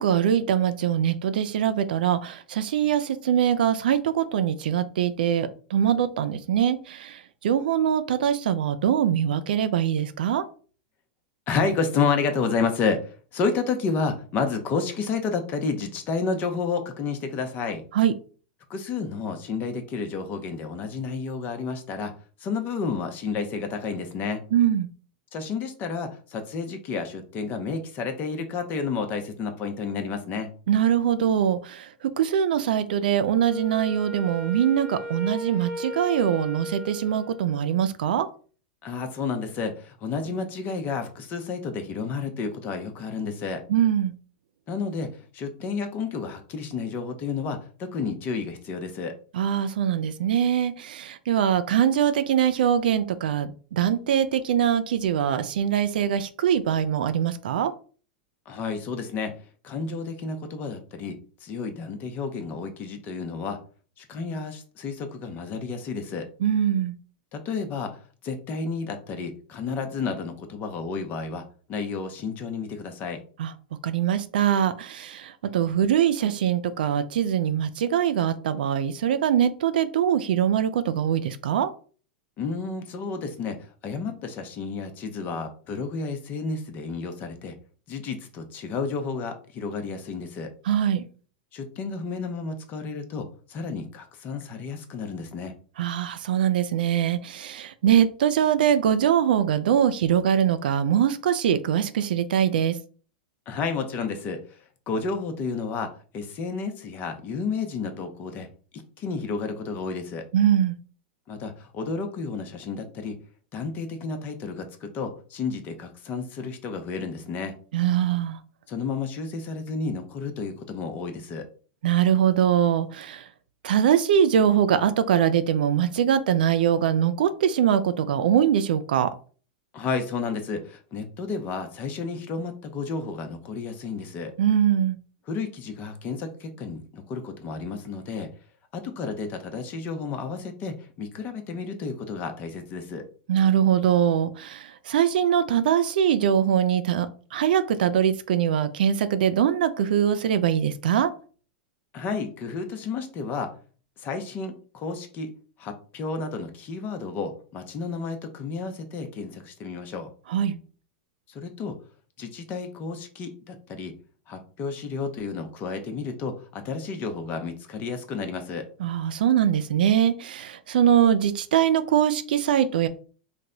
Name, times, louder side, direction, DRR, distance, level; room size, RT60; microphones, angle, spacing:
voice 1, 0.0-10.4 17.9-18.1 24.5-24.9 30.7-38.3 43.7-44.1 49.3-57.7 66.4-66.9 73.4-73.5 73.8-81.7 90.7-91.0 95.8-102.8 110.3-110.8 117.7-118.4 121.8-123.2 123.6-129.1 134.4-135.0 143.3-151.1 160.3-160.6 168.8-172.9, right 9 dB, 75° right, 11 dB, 0.4 m, -22 dB
voice 2, 11.5-17.8 18.7-22.1 22.4-24.4 25.3-30.5 38.8-43.6 44.7-49.1 58.5-59.3 59.6-63.6 64.0-66.3 67.3-73.2 82.4-87.6 87.9-90.5 91.5-95.6 103.5-104.6 104.9-110.2 111.3-113.2 113.5-117.5 118.7-121.5 129.7-134.3 135.3-138.3 138.7-143.0 151.9-153.5 154.0-155.3 155.6-160.1 161.3-161.8 162.2-164.0 164.3-168.7, left 4 dB, 40° left, 6 dB, 0.7 m, -31 dB
Wind instrument woodwind instrument, 33.5-37.9, equal, 15° left, 1.4 m, -36 dB
3.3 x 2.1 x 3.8 m, 0.40 s
hypercardioid pair, 100°, 5 cm